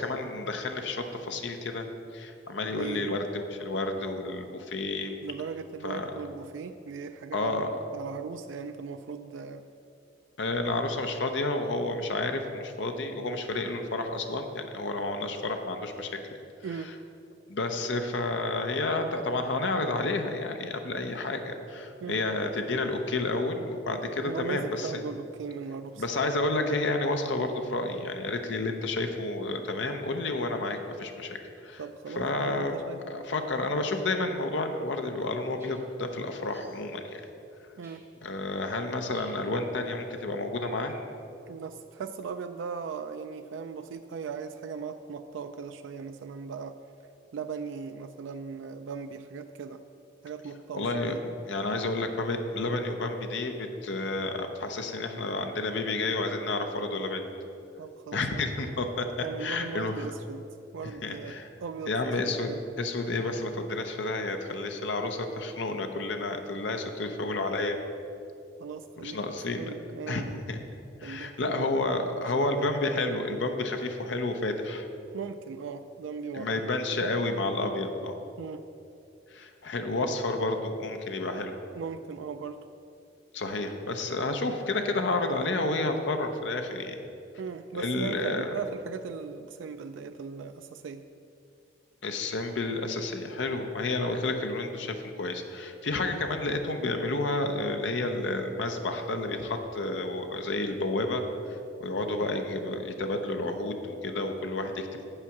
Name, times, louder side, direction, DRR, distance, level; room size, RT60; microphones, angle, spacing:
voice 1, 0.0-1.9 2.1-5.2 5.8-6.1 7.3-7.7 10.4-16.1 17.5-25.0 26.0-31.8 32.2-32.8 33.1-37.2 38.2-40.9 50.7-57.3 58.1-59.1 59.4-60.1 60.8-61.5 61.9-62.5 62.8-67.8 69.0-69.7 70.1-70.6 71.0-74.9 76.3-78.2 79.3-81.5 83.3-87.0 87.7-88.5 92.0-101.2 101.5-105.0, left 2 dB, 65° left, 5 dB, 0.7 m, -30 dB
voice 2, 2.6-3.2 5.2-9.6 16.6-16.9 22.0-22.2 24.3-26.0 31.8-33.0 37.8-38.0 41.5-46.8 47.3-49.8 50.2-51.2 57.8-58.5 59.2-60.4 60.7-62.6 68.6-69.2 69.6-70.4 71.0-71.8 72.1-72.2 72.5-72.8 75.1-76.6 76.9-77.1 78.4-78.6 81.8-82.6 87.4-91.0 102.1-102.3, right 5 dB, 75° right, 8 dB, 0.3 m, -38 dB
sound 1, 35.6-36.0 36.4-37.0 37.8-38.2 39.1-39.9 40.5-41.1, right 2 dB, 15° right, 2.0 m, -55 dB
8.8 x 4.7 x 7.3 m, 2.6 s
head